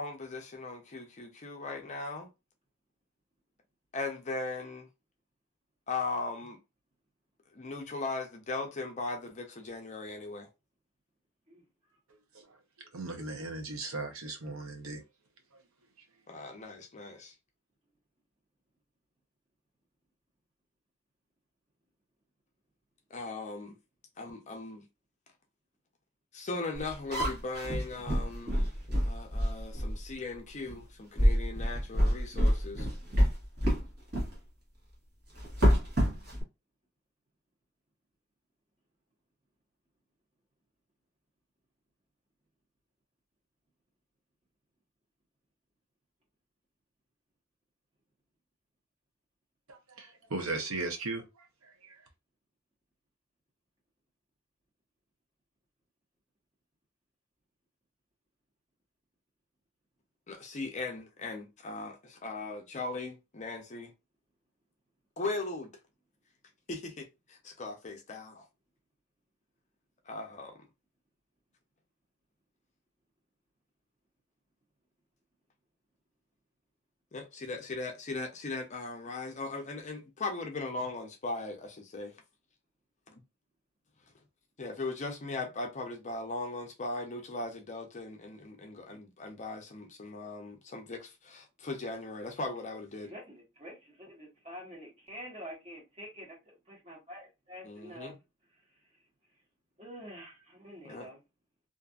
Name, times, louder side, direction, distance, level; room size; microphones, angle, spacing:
voice 1, 0.0-2.3 3.9-4.9 5.9-6.6 7.5-10.5 16.3-17.3 23.1-23.8 24.2-24.9 26.3-28.7 29.0-32.9 60.3-63.9 65.2-65.7 66.7-68.4 70.1-70.6 77.1-82.2 83.1-83.2 84.6-93.1 97.6-98.2 100.8-101.1, left 3 dB, 35° left, 0.6 m, -38 dB
voice 2, 12.1-15.0 15.5-15.6 49.7-52.1, right 3 dB, 65° right, 0.7 m, -38 dB
sound 1, 26.8-30.1 30.7-30.8 31.2-33.8 34.1-34.3 35.4-36.4, equal, 45° right, 1.2 m, -27 dB
voice 3, 93.1-98.1 99.8-101.2, equal, 30° right, 1.1 m, -47 dB
2.6 x 2.5 x 2.3 m
head